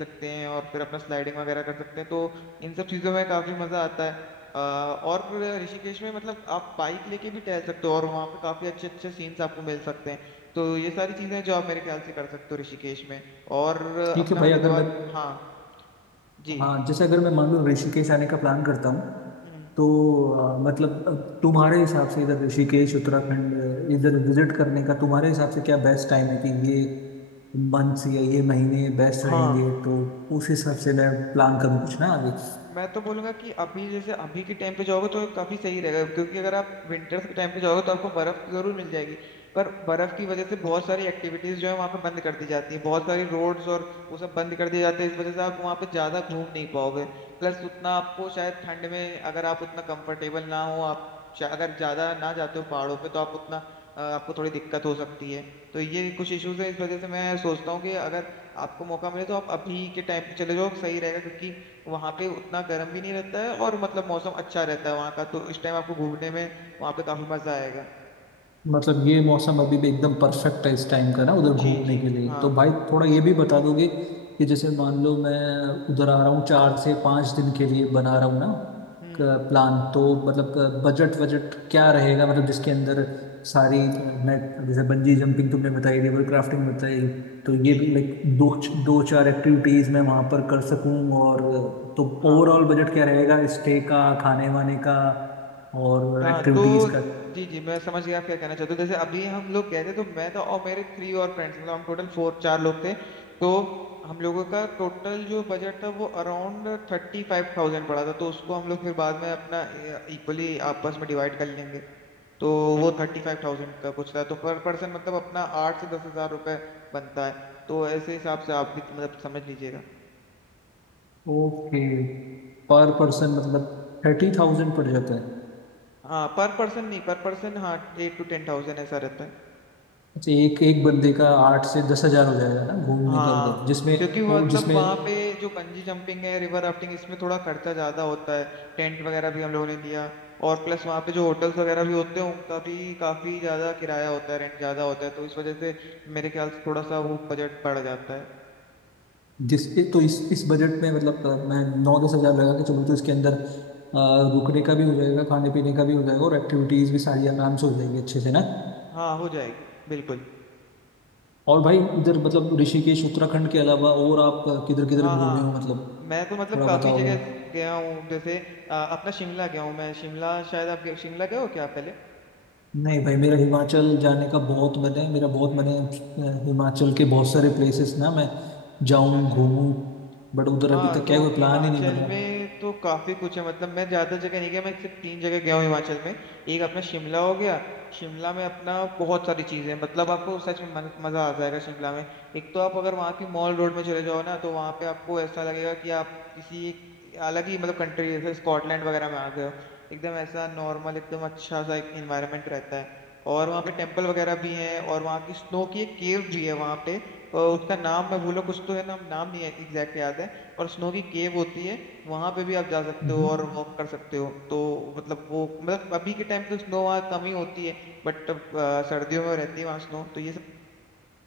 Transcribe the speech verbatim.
सकते हैं और फिर अपना स्लाइडिंग वगैरह कर सकते हैं, तो इन सब चीज़ों में काफ़ी मज़ा आता है। आ, और ऋषिकेश में मतलब आप बाइक लेके भी टहल सकते हो और वहाँ पे काफ़ी अच्छे अच्छे सीन्स आपको मिल सकते हैं। तो ये सारी चीज़ें जो आप मेरे ख्याल से कर सकते हो ऋषिकेश में। और ठीक है अपना भाई, अगर मैं हरिद्वार। हाँ जी। हाँ जैसे अगर मैं मान लो ऋषिकेश आने का प्लान करता हूँ, हम्म, तो अ, मतलब अ, तुम्हारे हिसाब से इधर ऋषिकेश उत्तराखंड अ, इधर विजिट करने का तुम्हारे हिसाब से क्या बेस्ट टाइम है कि ये मंथ्स या ये महीने बेस्ट रहेंगे, हाँ, तो उस हिसाब से मैं प्लान करूँ कुछ ना आगे। मैं तो बोलूंगा कि अभी जैसे अभी के टाइम पे जाओगे तो काफी सही रहेगा, क्योंकि अगर आप विंटर्स के टाइम पे जाओगे तो आपको बर्फ जरूर मिल जाएगी, पर बर्फ की वजह से बहुत सारी एक्टिविटीज जो है वहाँ पे बंद कर दी जाती है, बहुत सारी रोड्स और वो सब बंद कर दिए जाते हैं, इस वजह से आप वहाँ पे ज्यादा घूम नहीं पाओगे। प्लस उतना आपको शायद ठंड में अगर आप उतना कंफर्टेबल ना हो, आप शा- अगर ज्यादा ना जाते हो पहाड़ों पे तो आप उतना अ, आपको थोड़ी दिक्कत हो सकती है। तो ये कुछ इश्यूज है, इस वजह से मैं सोचता हूँ कि अगर आपको मौका मिले तो आप अभी के टाइम पे चले जाओ, सही रहेगा, क्योंकि वहाँ पे उतना गर्म भी नहीं रहता है और मतलब मौसम अच्छा रहता है वहाँ का, तो इस टाइम आपको घूमने में वहाँ पे काफी मजा आएगा। मतलब ये मौसम अभी भी एकदम परफेक्ट है इस टाइम का ना उधर जी घूमने जी। के लिए। हाँ तो भाई थोड़ा ये भी बता दोगे कि जैसे मान लो मैं उधर आ रहा हूँ चार से पाँच दिन के लिए बना रहा हूँ ना हम्म। प्लान, तो मतलब बजट बजट क्या रहेगा, मतलब जिसके अंदर सारी मैं जैसे बंजी जंपिंग तुमने बताई, रिवर क्राफ्टिंग बताई, तो ये भी जी। लाइक दो दो चार एक्टिविटीज मैं वहाँ पर कर सकूँ, और तो हाँ ओवरऑल बजट क्या रहेगा स्टे का, खाने वाने का और हाँ। तो एक्टिविटीज का। जी जी, मैं समझ गया आप क्या कहना चाहते हो। जैसे अभी हम लोग गए थे तो मैं था और मेरे थ्री और फ्रेंड्स, मतलब हम टोटल फोर चार लोग थे। तो हम लोगों का टोटल जो बजट था वो अराउंड थर्टी फाइव थाउजेंड पड़ा था, तो उसको हम लोग फिर बाद में अपना इक्वली आपस में डिवाइड कर लेंगे। तो वो थर्टी फाइव थाउजेंड का कुछ था, तो पर पर्सन मतलब अपना आठ से दस हजार रुपये बनता है। तो ऐसे हिसाब से आप भी मतलब समझ लीजिएगा। ओके, पर पर्सन मतलब थर्टी थाउजेंड पड़ जाता है। हाँ, पर पर्सन नहीं, पर पर्सन हाँ एट टू टेन थाउजेंड ऐसा रहता है। अच्छा, एक एक बंदे का आठ से दस हजार हो जाएगा ना घूमने का उधर, हाँ, जिसमें क्योंकि वो मतलब जिसमें वहाँ पे जो बंजी जंपिंग है, रिवर राफ्टिंग, इसमें थोड़ा खर्चा ज़्यादा होता है। टेंट वगैरह भी हम लोगों ने लिया, और प्लस वहाँ पे जो होटल्स वगैरह भी होते हैं उनका भी काफ़ी ज़्यादा किराया होता है, रेंट ज़्यादा होता है, तो इस वजह से मेरे ख्याल से थोड़ा सा वो बजट बढ़ जाता है। जिस तो इस इस बजट में मतलब अ, मैं नौ दस हजार लगा के चलूँ तो इसके अंदर अ, रुकने का भी हो जाएगा, खाने पीने का भी हो जाएगा, और एक्टिविटीज भी सारी आराम से हो जाएगी अच्छे से ना। हाँ, हो जाएगी बिल्कुल। और भाई इधर मतलब ऋषिकेश उत्तराखंड के अलावा और आप किधर किधर हाँ घूमे हो, हाँ, मतलब मैं तो मतलब थोड़ा काफ़ी बताओगे। जगह गया हूँ। जैसे अ, अपना शिमला गया हूँ मैं। शिमला शायद आप गए- शिमला गए हो क्या आप पहले? नहीं भाई, मेरा हिमाचल जाने का बहुत मन है, मेरा बहुत मन है अ, हिमाचल के बहुत सारे प्लेसेस ना मैं अच्छा जाऊं अच्छा। घूमूं, बट उधर अभी हाँ, तक तो क्या कोई प्लान ही नहीं हिमाचल बना। में तो काफी कुछ है, मतलब मैं ज्यादा जगह नहीं गया, मैं सिर्फ तीन जगह गया हूँ हिमाचल में। एक अपना शिमला हो गया। शिमला में अपना बहुत सारी चीजें हैं, मतलब आपको सच में मन- मजा आ जाएगा शिमला में। एक तो आप अगर वहाँ की मॉल रोड में चले जाओ ना, तो वहाँ पे आपको ऐसा लगेगा कि आप किसी एक अलग ही मतलब कंट्री, जैसे स्कॉटलैंड वगैरह में आ गए हो। एकदम ऐसा नॉर्मल, एकदम अच्छा सा एक इन्वायरमेंट रहता है। और वहाँ पे टेम्पल वगैरह भी हैं, और वहाँ की स्नो की एक केव भी है वहाँ पे। अ, उसका नाम मैं भूलो, कुछ तो है ना, नाम नहीं है एग्जैक्ट याद है। और स्नो की केव होती है, वहां पे भी आप जा सकते हो और वॉक कर सकते हो। तो मतलब वो मतलब अभी के टाइम पे स्नो वहाँ कम ही होती है, बट सर्दियों में रहती है वहाँ स्नो, तो ये सब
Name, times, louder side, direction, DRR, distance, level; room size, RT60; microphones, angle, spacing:
voice 1, 0.0-2.3 2.6-4.1 4.5-13.2 13.5-14.8 15.1-15.4 16.4-16.7 19.4-19.7 29.2-29.6 32.6-43.8 44.1-47.1 47.4-51.0 51.3-53.6 54.0-55.4 55.7-58.2 58.5-61.5 61.9-66.5 66.8-67.9 71.6-72.5 79.0-79.3 87.6-87.9 92.2-92.6 96.2-96.9 97.3-103.7 104.0-111.8 112.4-116.6 116.9-117.3 117.7-119.8 126.0-129.3 133.1-133.6 134.0-138.5 138.8-140.1 140.4-148.3 158.9-160.2 165.0-165.5 166.0-167.2 167.5-168.4 168.7-171.9 175.5-175.7 179.1-179.2 180.7-187.6 187.9-196.1 196.4-196.7 197.0-199.5 199.9-202.9 203.3-207.0 207.3-211.8 212.0-217.7 218.0-220.4, left 3 dB, 20° left, 10 dB, 0.3 m, -28 dB
voice 2, 14.1-14.9 16.5-19.0 19.8-26.9 27.5-32.3 68.6-73.9 74.4-78.6 79.2-81.4 81.7-83.1 83.4-87.1 87.4-95.1 95.7-97.0 121.3-122.1 122.7-123.6 124.0-125.2 130.2-134.0 134.3-134.9 149.4-153.4 153.9-158.5 161.5-165.8 166.5-167.2 172.7-175.9 176.2-178.3 178.8-179.8 180.3-182.1 213.0-213.3, left 4 dB, 80° left, 10 dB, 0.5 m, -20 dB
10.5 x 8.7 x 4.3 m, 2.1 s
head